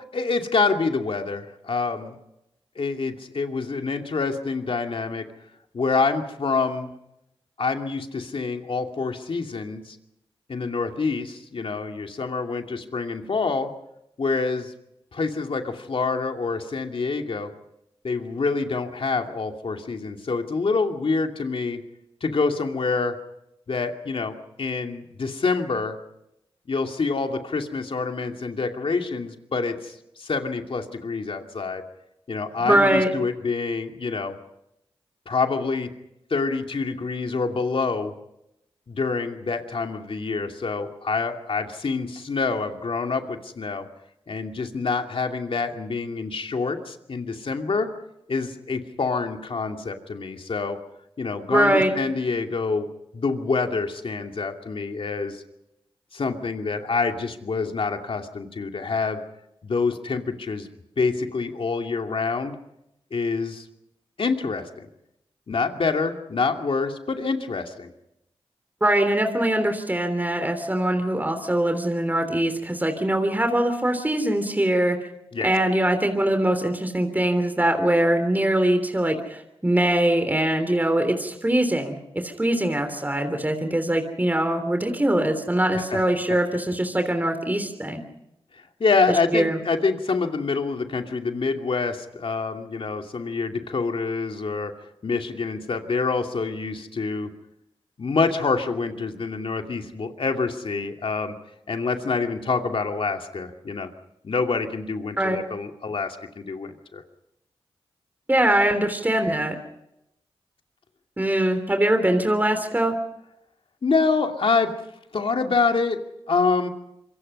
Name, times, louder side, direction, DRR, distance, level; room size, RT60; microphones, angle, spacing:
voice 1, 0.0-2.1 2.8-5.3 5.7-6.9 7.6-10.0 10.5-13.7 14.2-14.7 15.1-17.5 18.0-21.8 22.2-23.2 23.7-26.0 26.7-29.9 30.2-31.8 32.3-34.4 35.3-35.9 36.3-38.1 38.9-43.9 44.3-47.9 48.3-50.8 51.2-52.9 53.1-55.4 56.1-59.2 59.6-60.7 61.0-62.6 63.1-63.7 64.2-64.9 65.5-67.9 75.3-75.5 85.7-86.0 88.8-94.7 95.0-97.3 98.0-101.3 101.7-103.9 104.2-107.0 113.8-114.7 115.1-116.0 116.3-116.7, left 4 dB, 65° left, 4 dB, 2.6 m, -26 dB
voice 2, 32.6-33.1 51.5-51.9 68.8-75.0 75.4-88.0 89.1-89.6 105.2-105.4 108.3-109.5 111.2-112.9, right 1 dB, 15° right, 7 dB, 3.3 m, -22 dB
26.5 x 23.5 x 5.5 m, 0.82 s
cardioid pair, 45°, 10 cm